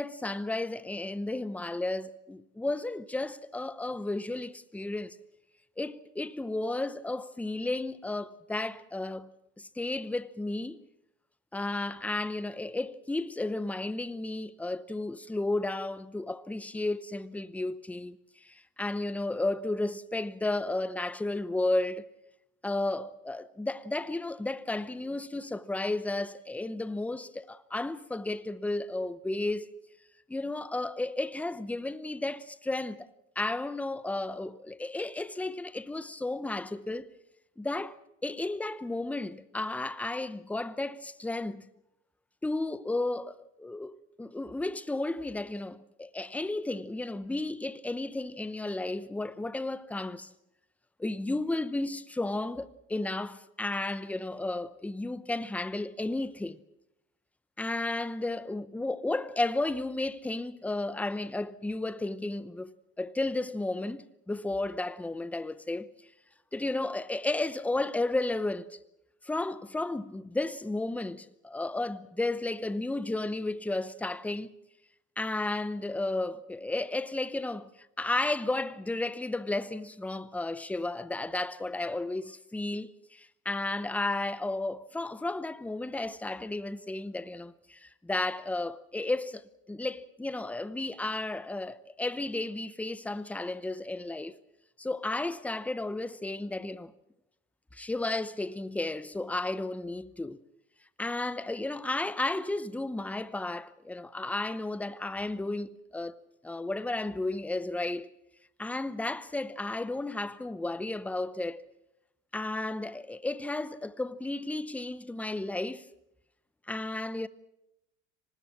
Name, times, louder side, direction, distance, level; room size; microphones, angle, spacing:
voice 1, 0.0-5.2 5.8-9.3 9.6-10.8 11.5-22.1 22.6-29.7 30.3-33.1 33.4-37.1 37.6-38.0 38.2-41.7 42.4-50.3 51.0-56.6 57.6-65.9 66.5-68.8 69.2-74.5 75.2-77.7 78.0-94.3 94.8-96.9 97.7-100.4 101.0-106.2 106.4-108.1 108.6-111.6 112.3-115.9 116.7-117.3, left 2 dB, 5° left, 0.7 m, -33 dB
25.0 x 19.5 x 7.4 m
supercardioid pair, 125°, 38 cm